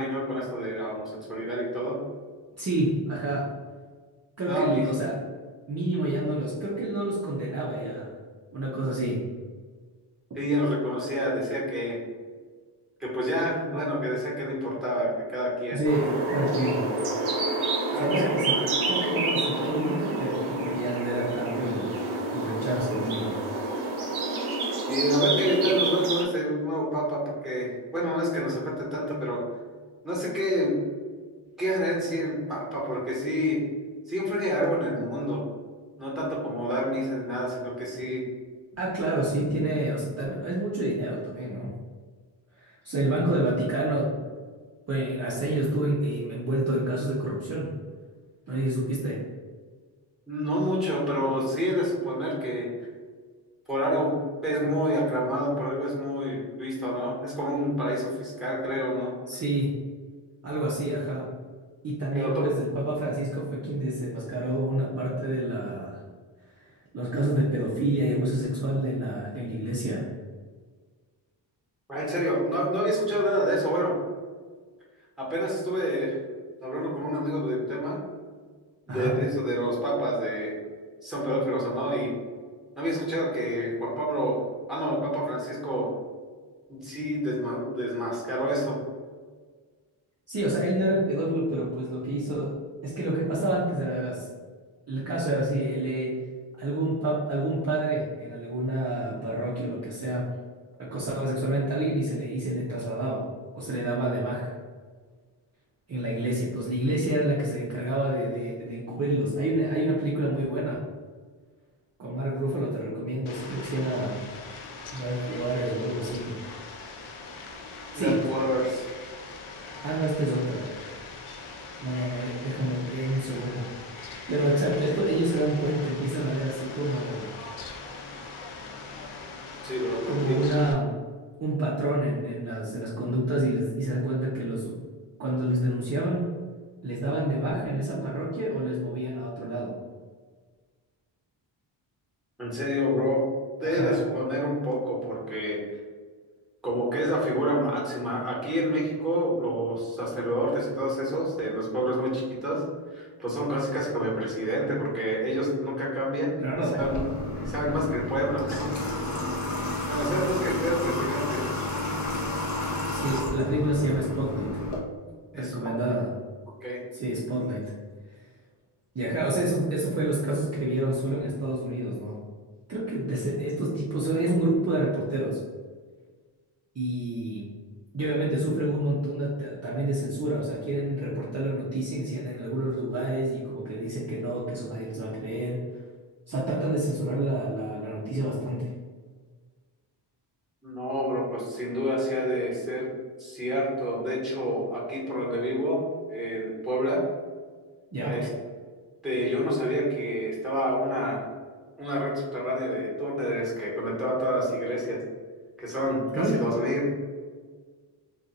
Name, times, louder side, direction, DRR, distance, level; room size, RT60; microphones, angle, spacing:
voice 1, 0.0-2.0 4.5-4.9 10.4-12.0 13.0-15.8 17.9-18.1 18.5-18.7 24.9-29.4 30.0-30.7 31.6-33.6 34.1-35.4 36.0-38.2 50.3-52.7 53.7-54.2 54.4-59.1 62.1-62.5 71.9-73.9 75.2-76.2 76.6-78.0 78.9-80.5 81.0-82.1 82.8-84.4 84.7-85.9 86.7-88.8 117.9-118.9 129.6-130.4 142.4-143.2 143.6-145.6 146.6-152.6 152.9-156.3 156.7-157.0 157.3-158.7 159.9-161.4 165.3-165.9 166.6-166.8 190.6-192.9 193.2-195.8 196.1-197.0 198.1-198.3 199.0-201.2 201.8-205.0 205.6-207.0, equal, ahead, -6 dB, 1.1 m, -28 dB
voice 2, 2.6-3.5 4.4-5.2 5.7-8.1 8.5-9.3 15.7-16.9 18.0-18.6 18.9-22.0 22.3-23.4 38.7-41.7 42.6-44.2 44.9-47.7 48.5-49.2 59.3-59.7 60.4-61.3 61.8-66.0 66.6-70.1 78.9-79.2 90.3-92.5 92.8-94.3 94.9-96.2 96.6-100.3 100.8-103.3 103.5-104.6 105.9-110.8 112.0-114.2 114.9-116.4 117.9-118.2 119.8-120.7 121.8-123.7 124.3-127.3 130.1-131.0 131.4-134.8 135.2-136.2 136.8-139.8 143.6-144.0 156.4-156.8 162.9-164.6 165.3-166.1 166.9-167.7 168.9-172.2 172.7-175.4 176.8-177.5 177.9-185.6 186.3-188.7 197.9-198.2 206.1-206.5, right 1 dB, 35° right, -5 dB, 0.5 m, -28 dB
sound 1, 15.8-26.2, right 2 dB, 75° right, 0.7 m, -28 dB
Fowl, 113.3-130.7, left 3 dB, 85° left, 0.7 m, -42 dB
Water / Water tap faucet, 156.8-164.8, left 2 dB, 35° left, 0.7 m, -31 dB
2.5 x 2.4 x 3.9 m, 1.5 s
wide cardioid pair, 145°, 49 cm